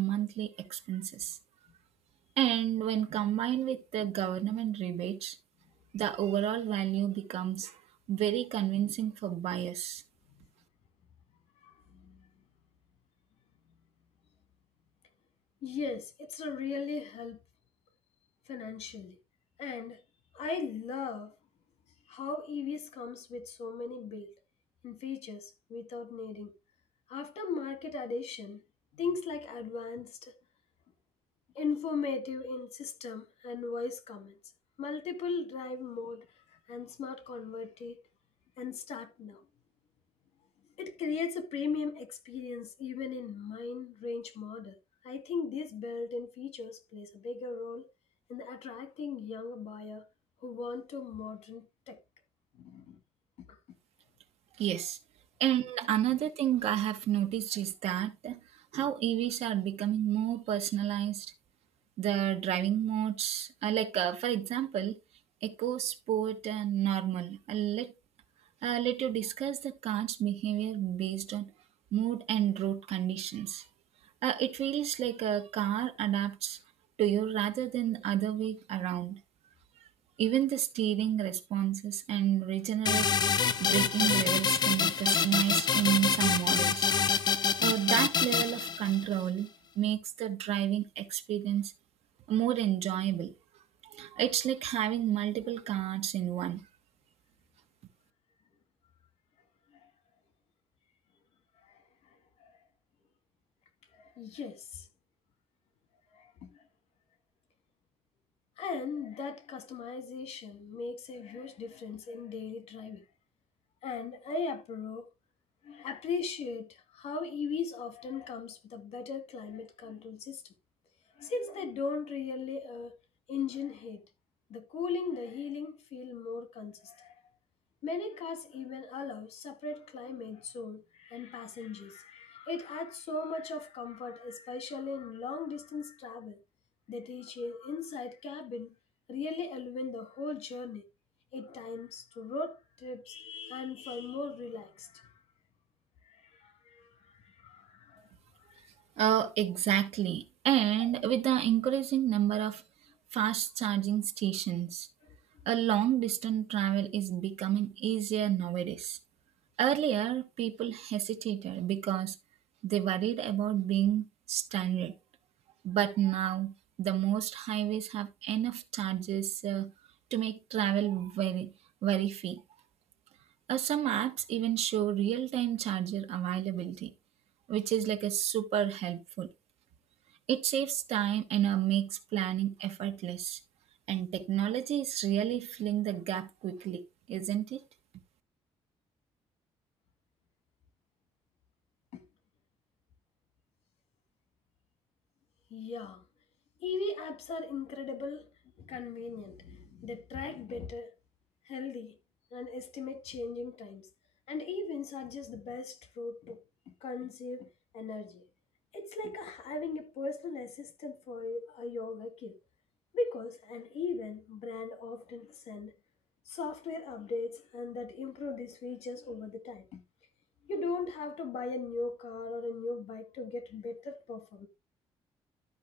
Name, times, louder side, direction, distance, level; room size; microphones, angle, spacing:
voice 1, 0.0-1.4 2.4-5.4 5.9-7.8 8.1-10.0 54.6-55.0 55.4-61.3 62.0-65.0 65.4-67.9 68.6-71.5 71.9-73.7 74.2-76.6 77.0-79.2 79.8-79.9 80.2-83.1 83.6-87.1 87.6-89.5 89.8-91.7 92.3-93.3 93.8-96.7 149.0-152.6 153.1-154.9 155.5-159.0 159.6-162.2 162.6-164.9 165.6-169.7 170.1-171.5 171.8-172.4 173.5-176.9 177.5-179.3 180.3-183.4 183.9-186.8 187.1-187.6, right 11 dB, 75° right, 1.2 m, -30 dB
voice 2, 11.6-12.3 15.6-17.4 18.5-19.2 19.6-20.0 20.3-21.3 22.1-24.3 24.8-26.5 27.1-28.6 28.9-30.3 31.5-34.4 34.8-36.3 36.5-38.0 38.6-39.4 40.8-44.8 45.0-47.8 48.3-50.0 50.4-52.0 52.6-53.0 53.5-53.6 56.1-56.2 99.7-99.9 101.7-102.6 103.9-104.9 106.1-106.6 108.6-113.0 113.8-115.1 115.6-120.5 121.1-122.9 123.3-124.0 124.5-127.1 127.8-136.4 136.9-138.8 139.1-140.8 141.3-145.1 146.1-148.1 148.6-148.7 150.8-150.9 191.9-192.0 195.5-196.0 196.6-198.3 198.6-200.9 201.5-202.0 202.3-203.9 204.3-206.4 206.8-208.2 208.7-212.3 212.9-215.7 216.3-219.8 220.5-224.5, left 4 dB, 75° left, 2.0 m, -38 dB
sound 1, 82.9-89.2, left 7 dB, 40° left, 0.8 m, -27 dB
12.0 x 5.6 x 3.5 m
cardioid pair, 150°, 11 cm